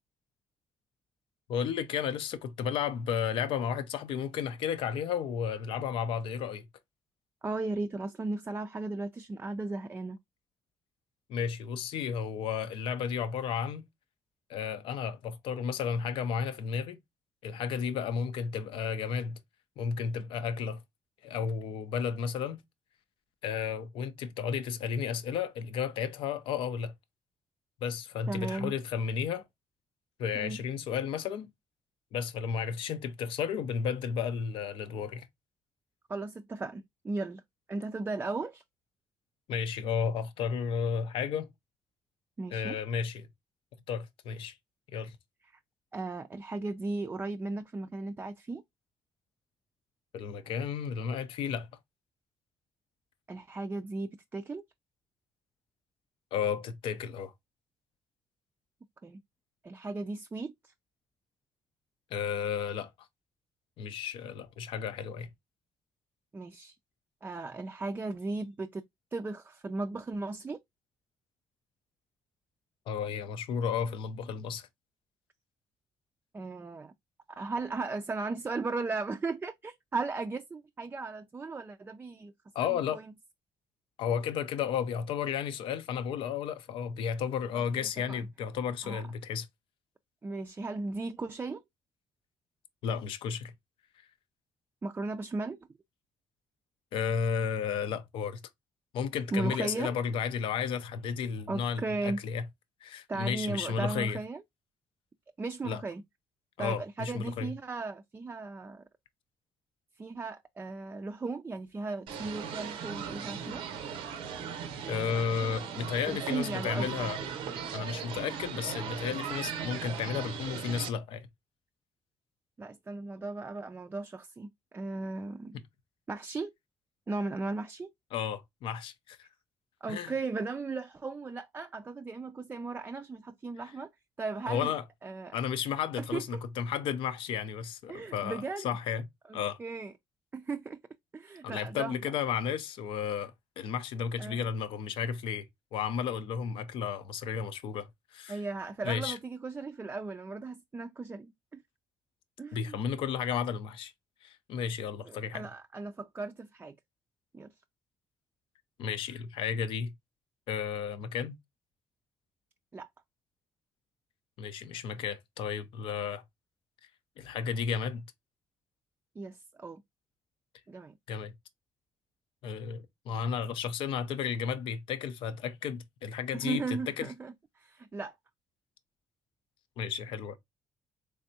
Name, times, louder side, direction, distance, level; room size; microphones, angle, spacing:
voice 1, 1.5-6.7 11.3-13.8 14.5-17.0 17.4-19.4 19.8-20.8 21.2-22.6 23.4-26.9 27.8-29.4 30.2-31.5 32.1-35.3 39.5-41.5 42.5-43.3 43.9-44.6 44.9-45.2 50.1-51.7 56.3-57.3 62.1-62.9 63.8-65.3 72.9-74.7 82.5-83.0 84.0-89.5 92.8-93.5 96.9-98.4 98.9-102.4 102.8-104.2 105.6-105.8 106.6-107.5 114.9-117.2 117.7-121.3 128.1-129.3 129.9-130.1 134.5-134.8 135.3-139.0 139.3-139.6 141.4-148.4 148.8-149.2 152.5-153.9 154.2-155.5 158.8-159.9 160.5-161.4 164.4-166.2 167.2-168.0 171.1-171.3 172.4-177.1 179.8-180.4, left 7 dB, 80° left, 0.5 m, -33 dB
voice 2, 7.4-10.2 28.3-28.7 30.3-30.6 36.1-37.4 37.7-38.6 42.4-42.8 45.9-48.6 53.3-54.6 59.0-59.2 59.6-60.7 66.3-66.8 67.2-68.8 69.1-70.6 76.3-76.9 77.3-82.3 82.7-83.1 87.5-88.2 88.8-89.0 90.2-91.6 94.8-95.6 99.3-99.9 101.5-102.2 103.1-104.4 105.4-106.0 106.6-108.8 110.0-113.6 116.1-117.1 122.6-125.6 126.1-126.5 127.1-127.9 129.8-133.9 134.2-134.7 135.0-135.3 136.0-136.2 137.9-138.7 139.3-139.9 140.3-140.8 141.1-142.0 144.2-144.4 148.3-151.6 152.4-152.8 155.0-156.7 157.3-157.5 162.7-162.9 169.2-169.8 170.7-171.0 176.3-178.1, right 3 dB, 25° right, 0.4 m, -36 dB
sound 1, 112.1-120.9, right 7 dB, 85° right, 0.6 m, -38 dB
3.4 x 3.3 x 2.7 m
supercardioid pair, 75°, 9 cm